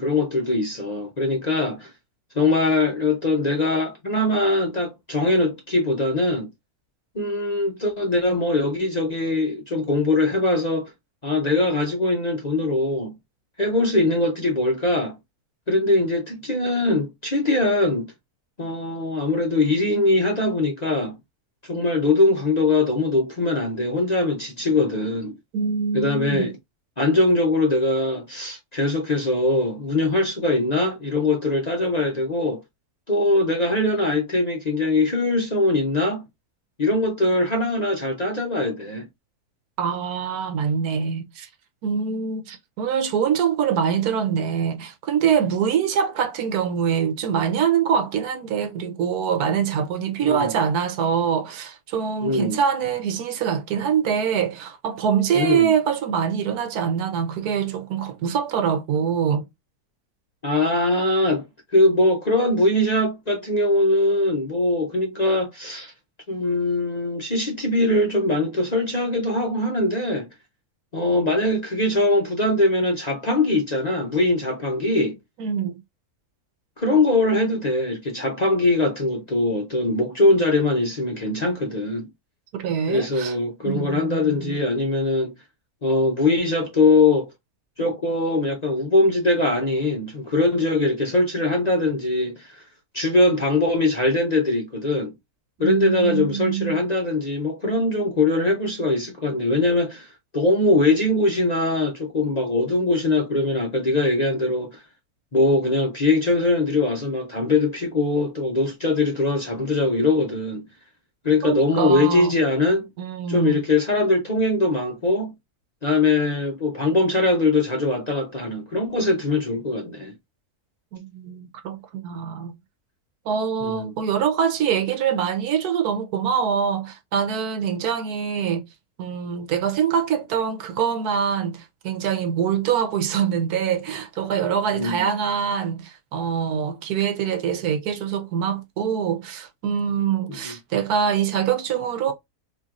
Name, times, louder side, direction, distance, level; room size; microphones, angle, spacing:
voice 1, 0.0-1.9 2.3-6.5 7.1-10.9 11.2-13.1 13.6-15.1 15.7-18.1 18.6-21.2 21.7-25.3 25.9-26.5 27.0-32.6 33.1-36.2 36.8-39.0 50.2-50.5 52.2-52.6 55.3-55.7 60.4-61.4 61.7-65.9 66.3-70.3 70.9-75.2 76.8-82.1 82.9-85.3 85.8-87.3 87.8-92.6 92.9-95.1 95.6-104.8 105.3-110.6 111.2-112.9 113.3-115.3 115.8-120.1 123.6-123.9 134.7-135.1 140.5-140.6, left 2 dB, 35° left, 0.7 m, -21 dB
voice 2, 25.5-26.5 39.8-41.5 41.8-59.5 75.4-75.8 82.5-83.4 83.6-84.6 95.6-96.8 111.4-112.4 113.0-113.6 120.9-122.5 123.3-128.7 129.0-142.1, right 7 dB, 80° right, 1.2 m, -24 dB
4.3 x 3.0 x 2.4 m
omnidirectional pair, 1.6 m